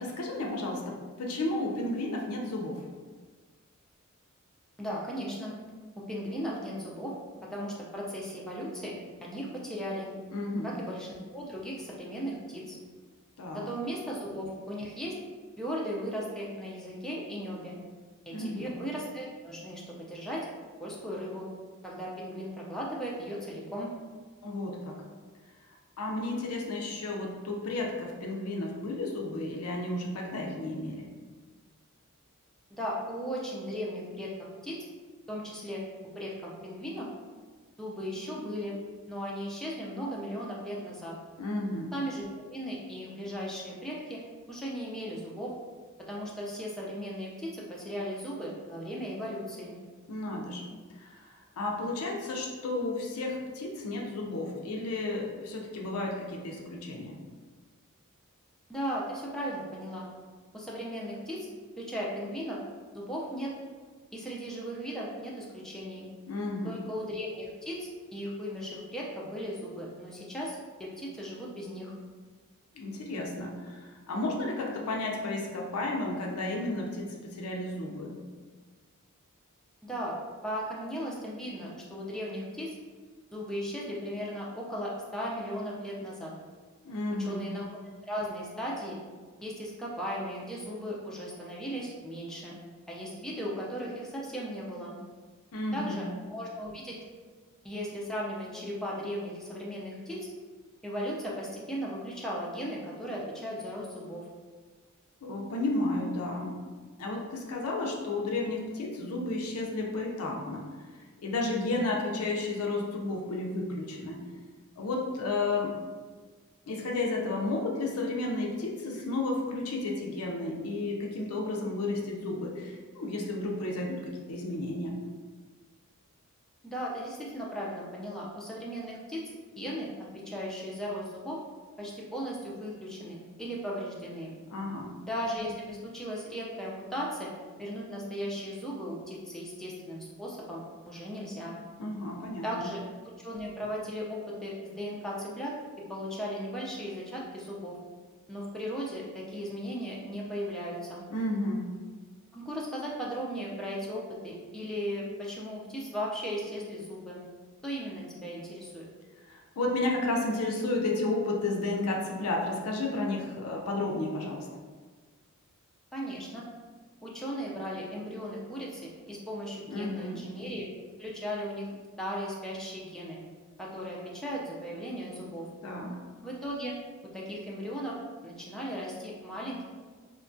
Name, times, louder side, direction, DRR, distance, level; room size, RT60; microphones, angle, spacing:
voice 1, 0.0-2.8 10.3-10.7 13.4-13.7 18.3-18.7 24.4-25.0 26.0-31.1 41.4-41.9 50.1-50.7 51.0-57.2 66.3-66.8 72.7-78.2 86.8-87.4 95.5-96.0 105.2-106.5 107.0-110.6 111.2-114.2 114.8-115.7 116.7-124.9 134.4-134.9 141.8-142.5 151.1-151.6 159.3-164.5 169.7-170.2 175.6-176.0, left 2 dB, 80° left, 0 dB, 0.5 m, -32 dB
voice 2, 4.8-5.5 6.0-7.1 7.5-10.1 10.6-12.8 13.5-15.2 15.6-17.8 18.3-20.4 20.8-21.5 21.8-23.9 32.7-34.8 35.3-35.8 36.1-37.1 37.8-38.8 39.1-41.1 41.9-44.2 44.5-45.5 46.1-49.8 58.7-60.0 60.5-61.5 61.8-62.6 62.9-63.5 64.1-66.1 66.6-71.9 79.8-80.1 80.4-82.8 83.3-86.3 87.2-87.7 88.0-89.0 89.4-92.6 92.9-95.0 95.7-97.0 97.6-100.3 100.8-104.3 126.6-129.2 129.6-129.9 130.1-131.4 131.8-134.3 135.1-137.3 137.6-141.6 142.4-142.8 143.2-145.5 145.9-147.8 148.3-151.0 152.3-157.2 157.6-158.9 165.9-166.4 167.0-170.7 171.0-173.2 173.6-175.5 176.2-176.7 177.1-178.0 178.2-179.6, equal, ahead, -5 dB, 0.4 m, -37 dB
2.8 x 2.2 x 2.6 m, 1.4 s
head